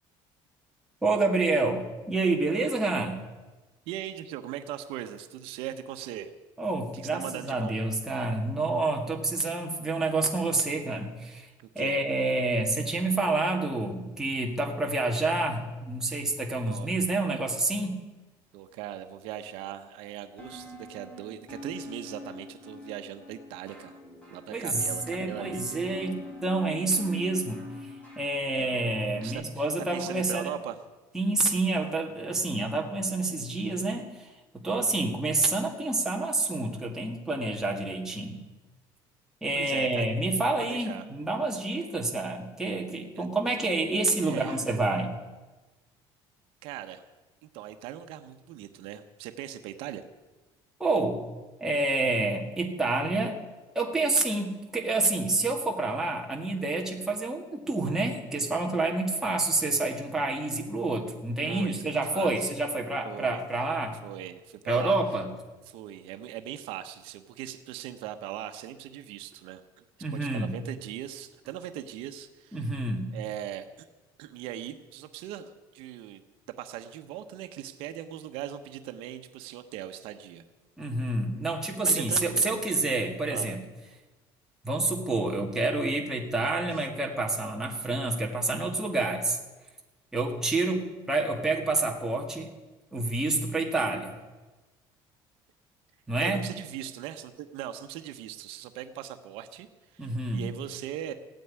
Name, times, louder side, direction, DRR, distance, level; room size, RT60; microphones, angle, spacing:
voice 1, 1.0-3.2 6.6-11.5 11.8-18.0 24.5-30.5 31.1-38.4 39.4-45.2 50.8-51.2 51.6-53.4 53.8-64.0 64.7-65.3 70.0-70.6 72.5-73.1 80.8-83.6 84.6-89.4 90.1-92.5 92.9-94.2 96.1-96.5 100.0-100.5, right 2 dB, 5° right, -1 dB, 1.9 m, -28 dB
voice 2, 3.9-6.3 6.9-7.8 11.6-12.0 16.6-16.9 18.5-24.0 24.3-25.9 29.2-29.6 29.9-30.8 39.5-40.1 40.6-41.0 43.1-43.3 44.2-44.6 46.6-47.0 47.4-50.0 61.4-62.5 63.0-63.4 64.0-64.9 65.7-69.8 70.1-72.8 73.1-73.7 74.2-76.2 76.5-80.4 81.8-82.6 83.3-83.5 96.2-101.1, right 11 dB, 70° right, 8 dB, 1.1 m, -39 dB
sound 1, 20.4-29.3, left 1 dB, 15° left, 3.8 m, -44 dB
16.0 x 9.3 x 9.6 m, 1.2 s
cardioid pair, 175°, 10 cm